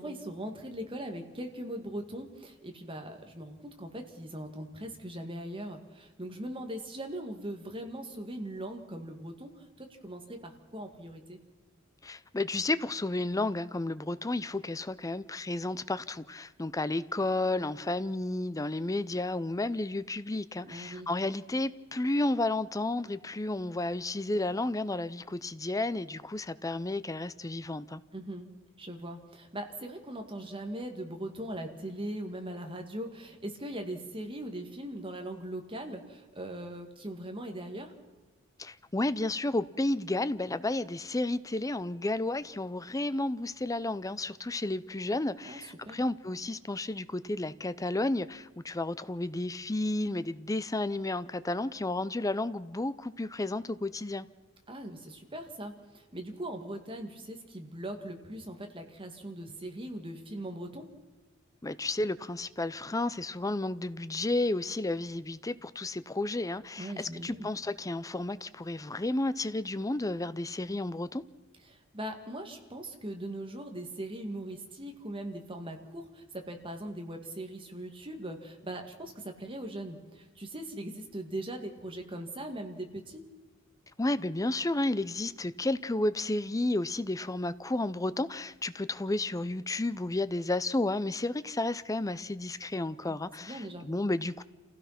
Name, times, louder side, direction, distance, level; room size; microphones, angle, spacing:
voice 1, 0.0-9.5 9.8-11.4 20.6-21.1 28.1-28.5 28.8-37.9 45.5-45.6 45.9-46.0 54.7-60.9 66.8-67.5 71.7-83.2 93.1-93.9, right 1 dB, 25° right, 2.2 m, -40 dB
voice 2, 12.0-28.0 38.6-54.3 61.6-71.2 84.0-94.4, left 2 dB, 15° left, 0.6 m, -32 dB
28.0 x 16.0 x 5.9 m
head